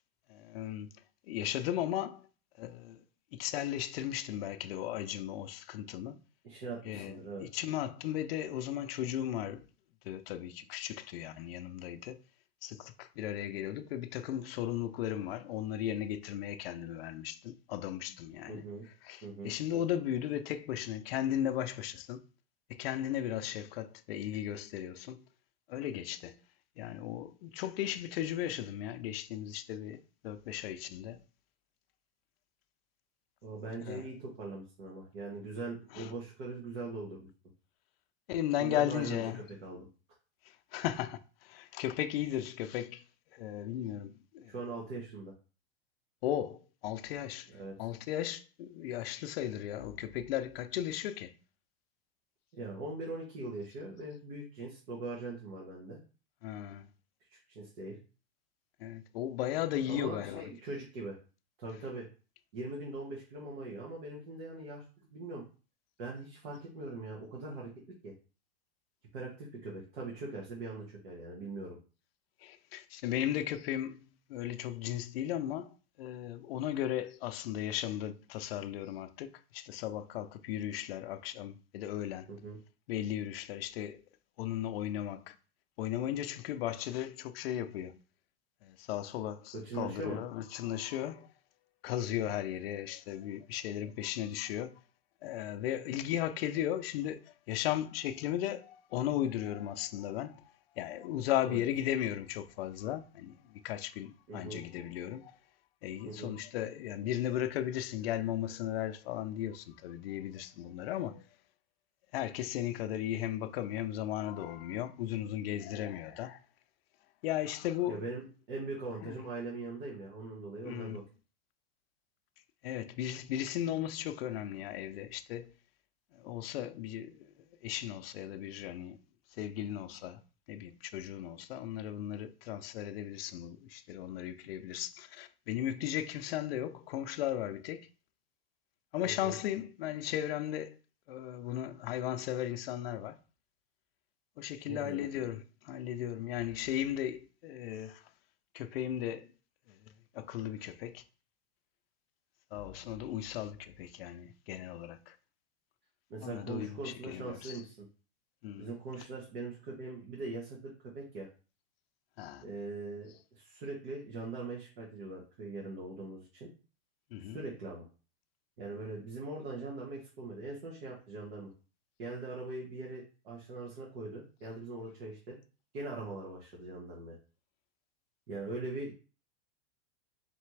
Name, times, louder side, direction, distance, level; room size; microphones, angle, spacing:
voice 1, 0.3-0.9 1.3-2.3 2.6-3.0 3.3-6.2 6.8-7.1 7.4-9.6 10.0-12.2 12.6-18.6 19.0-22.2 22.7-25.2 25.7-26.4 26.8-31.2 33.9-34.1 35.9-36.1 38.3-39.4 40.5-43.0 43.3-44.5 46.2-47.5 47.8-51.4 56.4-56.9 58.8-60.5 72.4-82.3 82.9-84.0 84.4-85.4 85.8-88.0 88.6-91.3 91.8-94.8 95.2-105.3 105.8-111.2 112.1-116.4 117.2-118.0 119.0-119.1 120.6-121.0 122.6-125.5 126.1-127.3 127.6-129.0 129.4-130.2 130.5-137.9 138.9-140.8 141.1-143.2 144.4-148.0 148.5-149.3 149.7-149.8 150.1-151.0 152.5-155.2 156.2-157.6 158.4-158.7 162.2-162.4 167.1-167.4, left 12 dB, 65° left, 0.5 m, -36 dB
voice 2, 6.4-7.5 18.5-18.9 19.2-19.5 33.4-37.2 38.6-39.8 44.5-45.3 47.5-47.8 52.5-56.0 57.3-58.0 59.8-61.2 61.6-62.1 62.5-64.8 65.1-65.4 66.0-67.7 68.0-68.1 69.1-71.8 82.3-82.6 89.5-90.2 101.4-101.6 104.3-104.6 106.0-106.4 117.9-121.0 139.0-139.4 144.7-145.0 156.1-157.8 158.6-161.3 162.4-166.5 167.2-167.9 168.6-171.5 172.0-175.4 175.7-177.2 178.3-178.9, right 3 dB, 65° right, 1.7 m, -41 dB
4.3 x 3.3 x 3.2 m
supercardioid pair, 165°, 33 cm